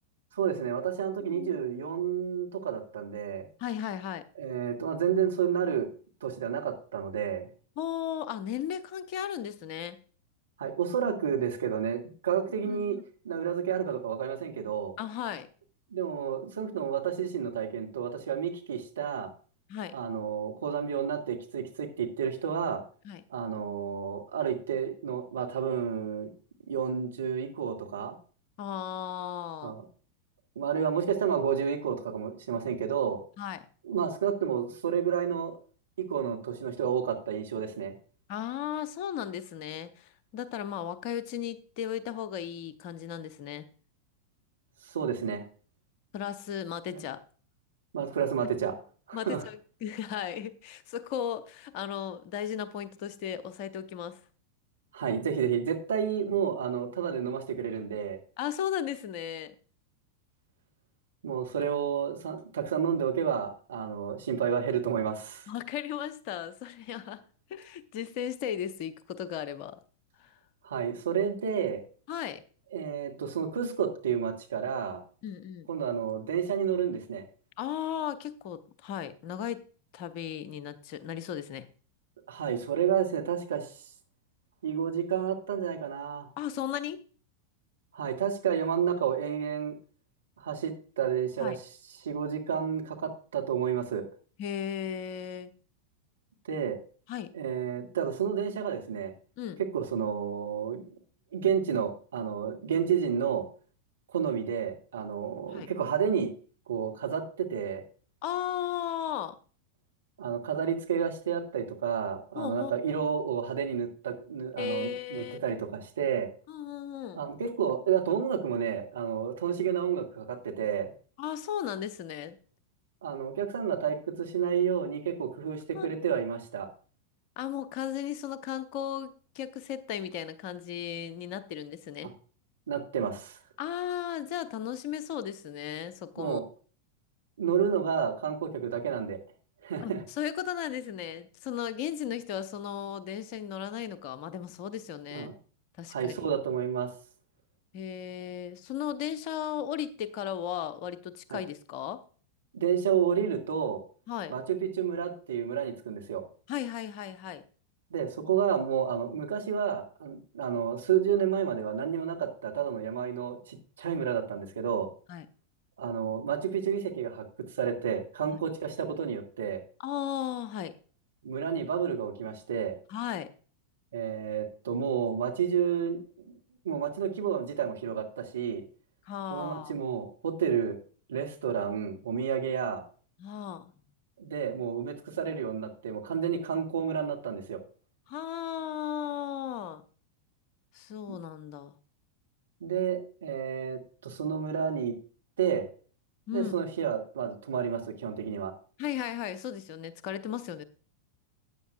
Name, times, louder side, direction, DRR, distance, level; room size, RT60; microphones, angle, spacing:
voice 1, 0.3-3.5 4.4-5.9 6.2-7.5 10.6-13.0 13.2-14.9 15.9-19.3 19.9-22.8 23.3-26.3 26.7-28.1 29.6-29.9 30.5-33.2 33.8-35.6 36.0-37.9 44.9-45.4 46.9-47.0 47.9-48.7 49.1-49.4 54.9-58.2 61.2-65.4 70.6-71.8 72.7-75.0 75.7-77.2 82.3-83.7 84.6-86.3 87.9-89.7 90.4-91.6 92.0-94.1 96.4-96.8 97.3-99.1 99.6-101.0 101.3-103.5 104.1-106.3 106.7-107.8 110.2-116.3 117.1-120.9 123.0-126.7 132.7-133.4 136.2-136.4 137.4-139.2 139.6-140.0 145.1-145.3 145.9-146.9 151.3-151.4 152.5-153.8 154.3-156.2 157.9-164.9 165.8-167.2 167.6-169.6 171.2-172.8 173.9-176.0 176.6-178.6 179.3-180.8 181.1-182.8 184.2-187.6 191.1-191.2 192.6-195.0 195.4-195.6 196.3-198.5, right 8 dB, 65° right, 2 dB, 1.6 m, -30 dB
voice 2, 1.2-1.6 3.6-4.2 7.8-10.0 12.6-13.0 15.0-15.5 19.7-19.9 23.0-23.2 28.6-29.7 33.4-33.6 38.3-43.7 46.1-47.2 49.1-54.2 58.4-59.5 65.5-67.2 67.5-69.8 70.2-70.3 72.1-72.4 75.2-75.7 77.6-79.6 79.9-81.6 86.4-87.0 91.4-91.6 94.4-95.5 97.1-97.3 99.4-99.6 105.5-105.7 108.2-109.4 112.4-112.7 114.6-115.4 116.5-117.2 121.2-122.4 125.7-125.9 127.4-132.1 133.6-136.4 139.8-145.3 145.8-146.2 147.7-152.0 154.1-154.3 156.5-157.4 165.1-165.3 169.8-170.7 172.9-173.3 179.1-179.7 183.2-183.7 188.1-189.8 190.7-191.7 196.3-196.6 198.8-200.6, left 10 dB, 45° left, 12 dB, 0.8 m, -36 dB
13.5 x 9.1 x 2.4 m, 0.40 s
figure-of-eight pair, 90°, 0 cm